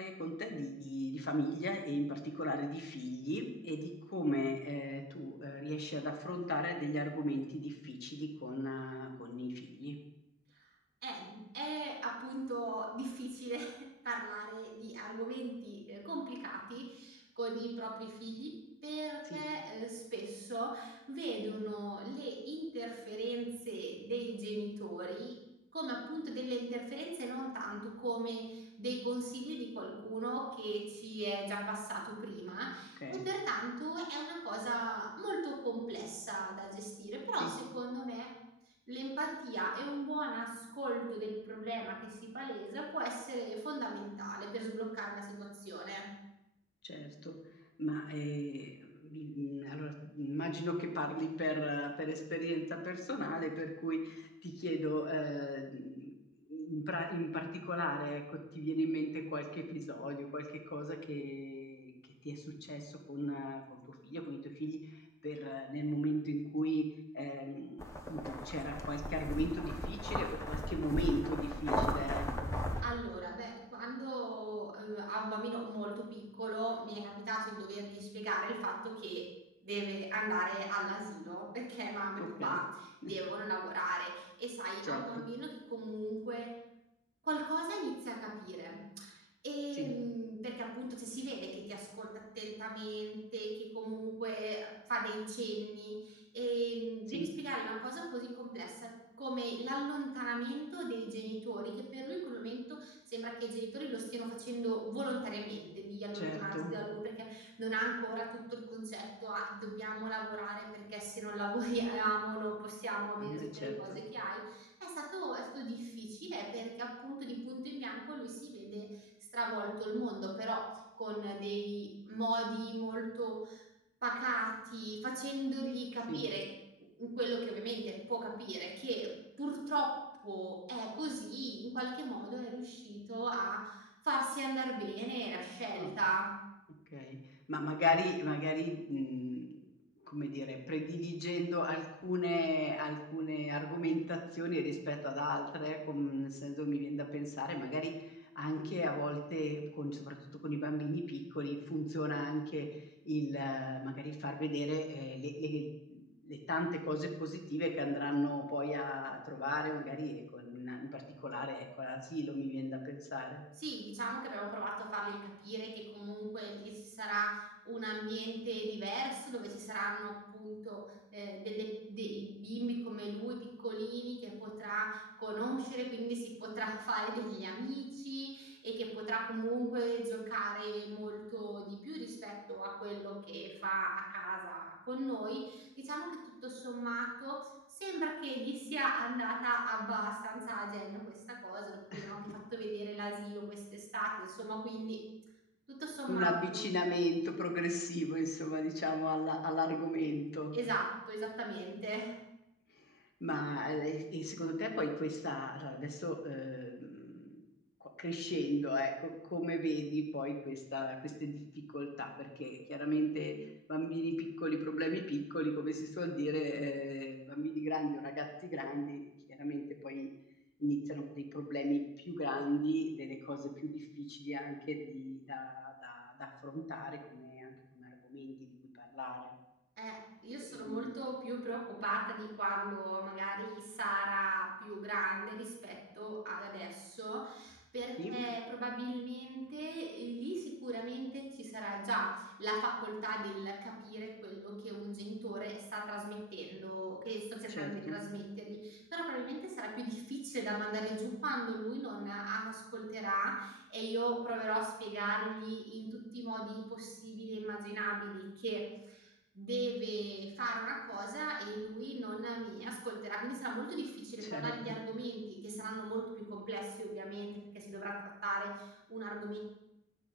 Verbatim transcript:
con te di di di famiglia e in particolare di figli e di come, ehm, tu, ehm, riesci ad affrontare degli argomenti difficili con con i figli. Eh, mhmm, è appunto difficile parlare di argomenti, ehm, complicati con i propri figli Sì. perché, ehm, spesso vedono le interferenze dei genitori come appunto delle interferenze, non tanto come dei consigli di qualcuno che ci è già passato prima e Okay. pertanto è una cosa molto complessa da gestire. Però Sì. secondo me l'empatia e un buon ascolto del problema che si palesa può essere fondamentale per sbloccare la situazione. Certo, ma, ehm, mi mhmm, allora, immagino che parli per per esperienza personale, per cui ti chiedo, ehm, mhmm, in pra in particolare, ecco, ti viene in mente qualche episodio, qualche cosa che che ti è successo con con tuo figlio, con i tuoi figli, per nel momento in cui, ehm, appunto c'era qualche argomento difficile o qualche momento difficile, ecco. Allora, beh, quando, uhm, a un bambino molto piccolo mi è capitato di dovergli spiegare il fatto che deve andare all'asilo perché mamma e Okay. papà devono lavorare e sai, a un Certo, bambino che comunque qualcosa inizia a capire. sì, Ehm, perché appunto se si vede che ti ascolta attentamente, che comunque fa dei cenni, ehm, devi sì, spiegare una cosa così complessa come l'allontanamento dei genitori, che per lui in quel momento sembra che i genitori lo stiano facendo volontariamente di allontanarsi certo. da lui, perché non ha ancora tutto il concetto a dobbiamo lavorare perché se non lavoriamo non possiamo avere Eh, tutte le cose certo. che hai. È stato è stato difficile perché appunto di punto in bianco lui si vede stravolto il mondo, però con dei modi molto pacati, facendogli Sì, capire, mhmm, quello che ovviamente può capire, che purtroppo è così, in qualche modo è riuscito a farsi andar bene la o scelta. okay. Ma magari magari, mhmm, come dire, prediligendo alcune alcune argomentazioni rispetto ad altre, com nel senso, mi vien da pensare magari anche a volte con soprattutto con i bambini piccoli, funziona anche il eh, magari far vedere, ehm, le le le tante cose positive che andranno poi a trovare magari, ecco, in in particolare, ecco, all'asilo mi vien da pensare. Sì, diciamo che abbiamo provato a fargli capire che comunque lì ci sarà un ambiente diverso, dove ci saranno appunto, ehm, delle dei bimbi come lui piccolini che potrà conoscere, quindi si potrà fare degli amici e che potrà comunque giocare molto di più rispetto a quello che fa a casa con noi. Diciamo che tutto sommato sembra che gli sia andata abbastanza a genio questa cosa, dopo gli abbiamo anche fatto vedere l'asilo quest'estate, insomma, quindi tutto Un sommato avvicinamento progressivo insomma, diciamo alla all'argomento. esatto, esattamente. Ma, ehm, e e secondo te poi questa allora adesso, uhm, qua crescendo ecco, come vedi poi questa queste difficoltà? Perché chiaramente bambini piccoli, problemi piccoli, come si suol dire, ehm, bambini grandi o ragazzi grandi, chiaramente poi iniziano dei problemi più grandi, delle cose più difficili anche di da da da affrontare, come anche come argomenti di cui parlare. Eh, io sono Ehm molto più preoccupata di quando magari sarà più grande rispetto ad adesso, sì, perché probabilmente, ehm, lì sicuramente ci sarà già la facoltà del capire quello che un genitore sta trasmettendo, che sta cercando di certo, trasmettergli, però probabilmente sarà più difficile da mandare giù quando lui non ascolterà e io proverò a spiegargli in tutti i modi possibili e immaginabili che deve fare una cosa e lui non mi ascolterà, quindi sarà molto difficile parlare di certo. argomenti che saranno molto più complessi ovviamente, perché si dovrà trattare un argomento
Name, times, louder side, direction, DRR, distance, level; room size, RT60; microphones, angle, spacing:
voice 1, 0.0-10.0 19.3-19.4 33.0-33.2 37.4-37.5 46.8-47.4 47.8-56.2 56.5-58.2 58.5-61.9 62.2-66.8 67.1-72.5 82.2-82.6 83.0-83.1 84.9-85.0 89.8-89.9 97.1-97.3 106.1-106.7 113.2-114.0 126.1-126.2 135.7-135.9 136.9-137.2 137.5-139.5 140.0-150.2 150.4-152.7 153.0-163.4 191.9-192.1 196.1-200.6 202.8-202.9 203.2-207.4 207.8-211.4 211.7-213.3 213.7-220.1 220.6-229.3 230.4-230.9 238.0-238.2 247.6-248.0 264.2-264.7, equal, 60° left, 4 dB, 1.5 m, -37 dB
voice 2, 11.0-18.5 18.8-25.3 25.7-38.3 38.9-46.1 72.8-79.2 79.6-86.5 87.2-98.9 99.2-120.6 121.0-123.6 124.0-126.5 127.0-129.1 129.4-129.9 130.2-136.3 163.6-170.8 171.1-186.1 186.4-187.4 187.8-195.0 195.7-196.6 200.5-202.1 229.8-259.1 259.3-267.9 268.2-269.4, right 2 dB, 60° right, -5 dB, 3.4 m, -39 dB
sound 1, 67.8-72.8, equal, 15° left, 1.0 m, -37 dB
11.5 x 8.2 x 4.0 m, 0.84 s
head